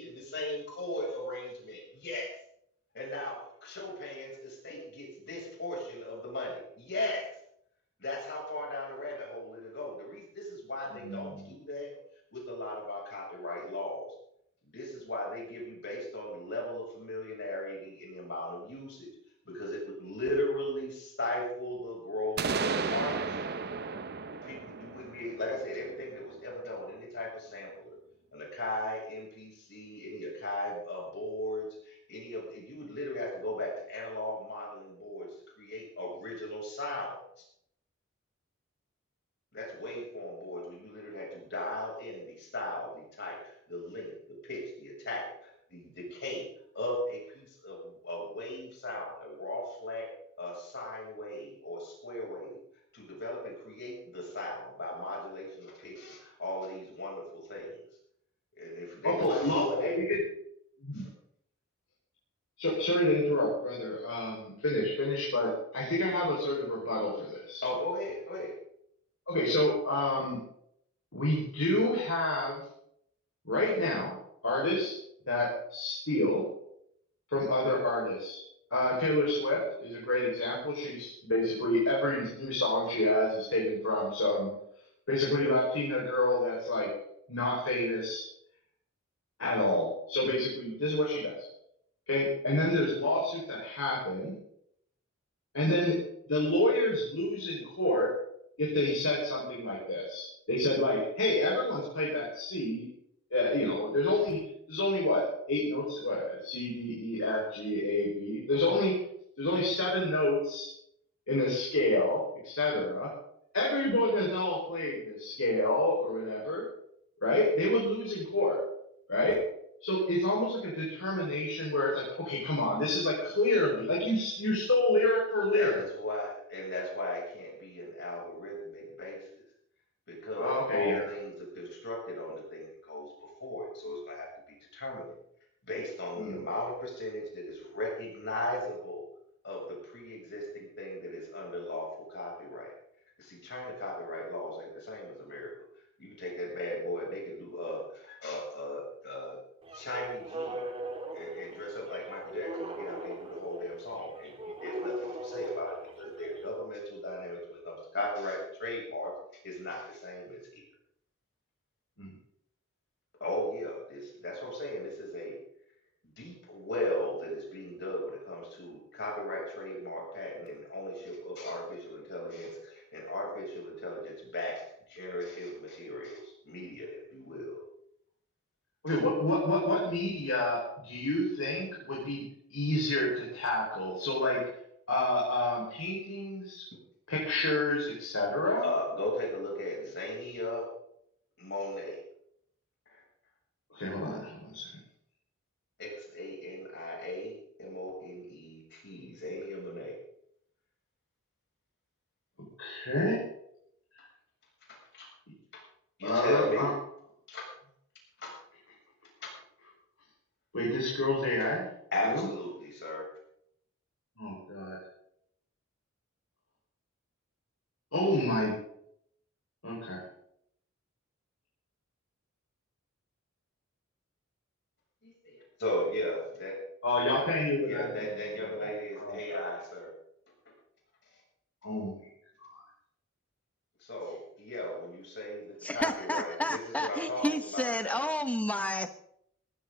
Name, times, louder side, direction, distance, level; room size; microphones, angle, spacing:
voice 1, 0.0-2.3 2.9-7.2 8.0-11.9 12.3-14.1 14.6-19.1 19.5-23.6 24.4-28.0 28.3-35.3 35.6-37.4 39.5-44.1 44.5-46.5 46.7-50.1 50.4-52.6 52.9-57.8 58.6-60.0 60.9-61.1 67.6-68.6 125.5-129.3 130.1-135.1 135.6-139.0 139.4-142.7 143.2-145.5 146.0-149.4 149.7-150.7 151.1-159.1 159.4-160.6 163.2-165.4 166.0-177.6 178.9-179.0 188.6-190.7 191.4-192.0 192.9-193.0 195.8-200.0 204.7-205.1 205.5-205.6 206.0-206.7 207.3-207.5 208.2-208.3 209.2-209.3 211.9-213.1 225.0-226.5 227.6-229.9 233.8-238.0, left 1 dB, 60° left, 7.7 m, -37 dB
voice 2, 10.9-11.5 59.0-60.2 60.8-61.0 62.6-67.6 69.3-70.4 71.1-72.6 73.5-74.2 74.4-75.0 75.3-76.4 77.3-78.4 78.7-84.5 85.1-86.9 87.3-88.2 89.4-91.4 92.1-94.3 95.5-96.0 96.3-98.1 98.6-102.9 103.3-104.4 104.7-108.9 109.4-110.7 111.3-113.1 113.5-116.6 117.2-118.6 119.1-119.4 119.8-125.8 130.4-131.0 136.2-136.4 162.0-162.1 178.8-182.2 182.5-184.4 184.9-186.6 187.1-188.6 193.7-194.7 202.6-203.2 206.0-206.7 210.5-211.6 212.0-212.3 214.2-214.8 217.9-218.5 219.6-220.0 226.8-228.1 228.4-228.7 229.0-229.4 231.6-232.0 232.4-232.6, left 1 dB, 75° left, 5.3 m, -29 dB
sound 1, 22.4-26.2, right 4 dB, 50° right, 1.1 m, -34 dB
sound 2, 149.6-156.5, right 1 dB, 30° right, 2.2 m, -40 dB
voice 3, 235.6-238.9, left 1 dB, 5° left, 1.1 m, -31 dB
19.0 x 16.0 x 4.0 m
head